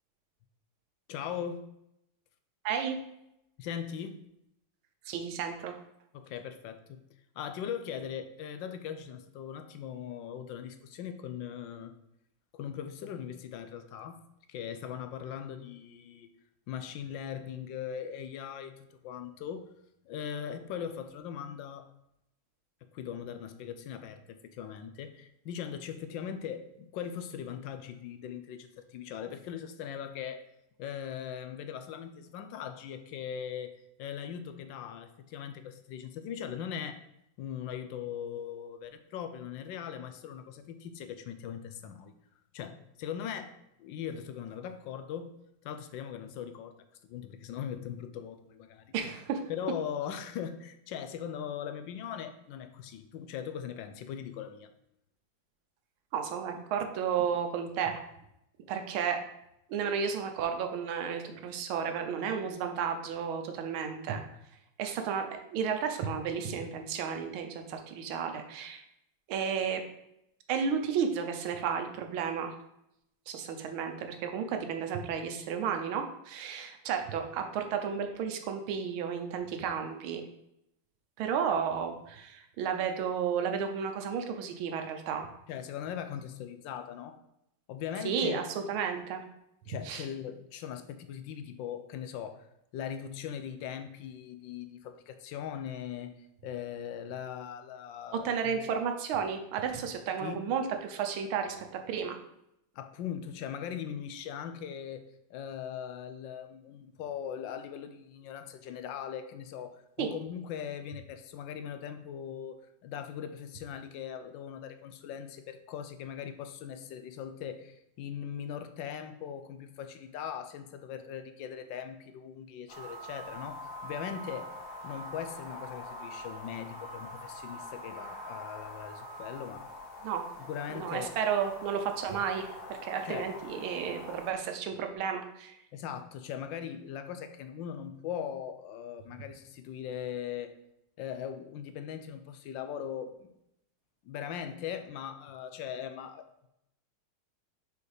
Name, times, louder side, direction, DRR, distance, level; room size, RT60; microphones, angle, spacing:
voice 1, 1.1-1.6 3.6-4.2 6.1-7.0 7.4-11.9 12.5-14.2 14.5-16.3 16.7-18.7 19.0-19.7 20.1-21.9 22.9-30.5 30.8-33.7 34.0-37.0 37.4-42.1 42.5-43.5 43.8-45.3 45.6-46.7 47.1-48.9 49.5-54.7 57.2-57.3 85.5-87.2 87.7-88.4 89.6-92.5 92.7-98.6 100.2-100.4 102.7-105.0 105.3-124.5 124.8-129.7 130.5-131.1 133.0-133.3 135.7-140.6 141.0-143.3 144.0-146.2, left 8 dB, 75° left, 9 dB, 1.2 m, -40 dB
voice 2, 2.6-3.0 5.1-5.8 48.9-49.4 56.1-58.0 58.7-59.2 59.7-64.2 64.8-68.8 69.3-69.8 70.5-72.5 73.3-80.2 81.2-85.3 88.0-89.2 89.9-90.0 98.1-102.2 110.0-110.1 130.0-130.2 130.7-135.6, right 7 dB, 80° right, 5 dB, 1.6 m, -32 dB
sound 1, 122.7-134.3, left 1 dB, 30° left, 1.3 m, -44 dB
5.3 x 4.6 x 4.8 m, 0.80 s
omnidirectional pair, 2.3 m